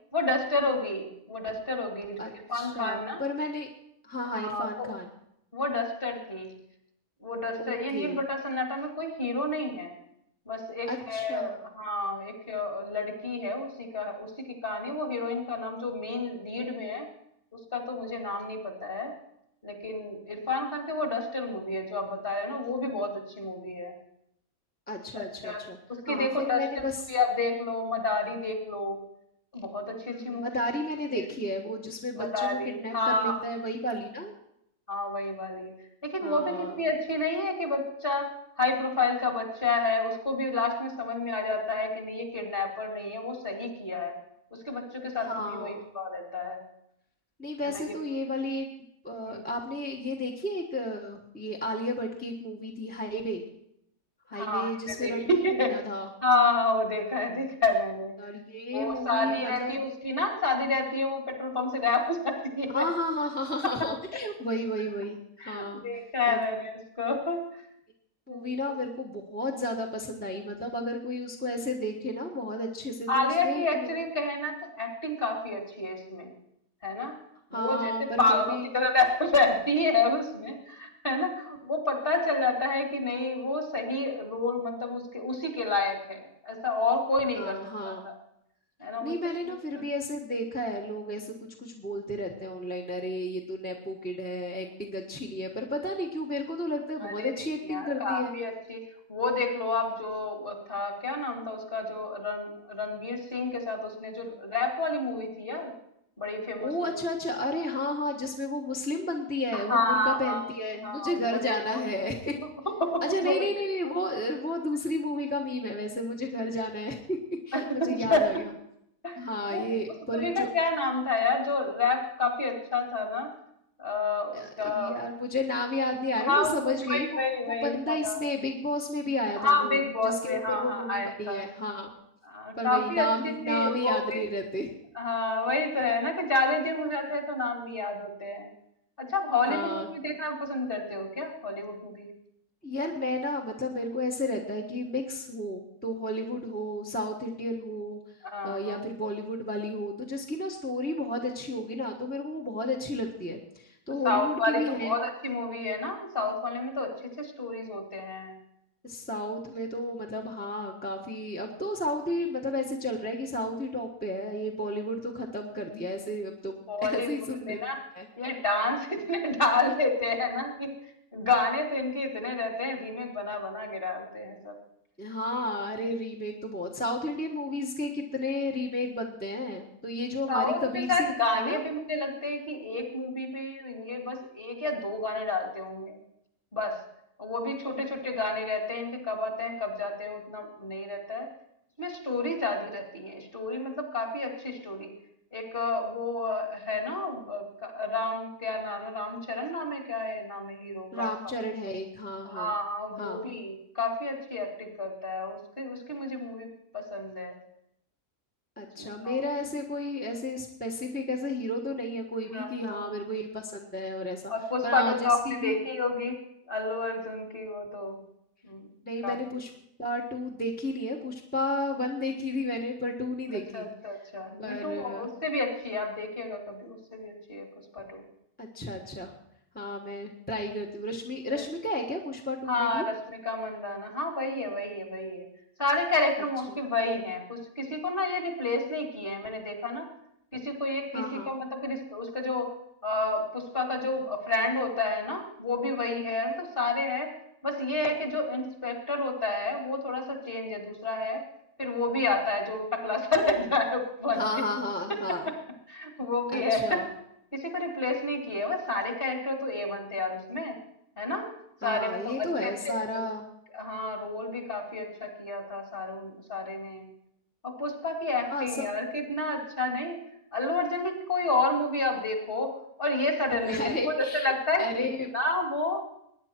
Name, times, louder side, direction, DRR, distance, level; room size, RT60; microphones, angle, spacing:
voice 1, 0.1-2.2 2.5-3.2 4.2-4.9 5.5-6.5 7.2-9.9 10.5-17.1 17.7-19.1 19.6-23.9 25.1-25.6 25.9-26.7 27.1-29.0 29.5-30.5 31.1-31.2 32.1-33.4 34.9-35.7 36.0-38.3 38.6-44.1 44.6-46.6 47.6-47.9 49.2-49.4 54.3-55.8 56.2-58.2 58.7-62.9 65.4-67.4 68.3-68.5 73.1-76.3 76.8-77.2 77.5-87.6 87.8-88.1 88.8-89.1 89.5-89.8 97.0-98.8 99.1-105.7 106.2-106.9 109.5-110.4 110.8-111.8 112.8-113.7 117.5-118.3 119.0-119.2 119.5-119.7 120.1-123.3 123.8-125.0 126.3-128.2 129.4-131.4 132.3-134.2 134.9-138.5 139.0-142.1 148.2-148.8 154.0-158.3 166.7-167.1 167.5-167.8 168.2-170.7 171.1-174.6 180.3-186.0 186.5-186.8 187.2-191.3 191.8-194.9 195.3-201.1 202.2-206.5 206.7-207.3 208.8-209.2 212.3-212.8 214.3-216.2 216.5-218.0 218.4-218.7 219.0-219.2 223.5-227.5 227.7-228.0 231.3-231.4 232.5-235.2 235.6-239.9 240.3-242.5 242.8-247.1 247.4-251.2 251.6-254.4 255.7-256.8 257.3-260.6 261.0-261.3 261.6-263.0 263.5-266.8 267.4-270.0 270.3-274.9 275.1-275.8, left 3 dB, 35° left, 2 dB, 2.6 m, -30 dB
voice 2, 2.2-3.7 4.0-5.1 7.6-8.2 10.9-11.6 24.9-25.8 26.1-27.0 30.1-34.3 36.2-36.8 45.2-45.8 47.4-48.7 49.0-53.4 54.3-55.2 55.5-56.1 58.2-59.9 62.7-65.2 65.5-65.8 66.3-66.4 68.3-74.0 77.5-78.2 78.5-78.7 87.3-88.1 89.0-91.3 91.6-98.3 106.6-112.3 113.0-117.2 117.5-118.5 119.2-120.5 124.3-131.9 132.6-134.7 139.5-139.9 142.6-148.0 148.4-154.9 158.8-166.6 166.9-167.6 167.9-168.0 175.0-181.6 200.9-202.6 203.0-203.2 208.6-214.3 214.6-215.5 218.8-219.5 219.8-223.7 224.4-225.1 228.4-229.1 229.5-232.8 240.9-241.3 254.1-255.3 256.3-256.9 261.6-263.2 268.3-268.7 273.4-274.3 274.6-275.1, left 1 dB, 5° left, 0 dB, 1.2 m, -32 dB
20.0 x 9.9 x 4.5 m, 0.75 s
omnidirectional pair, 1.6 m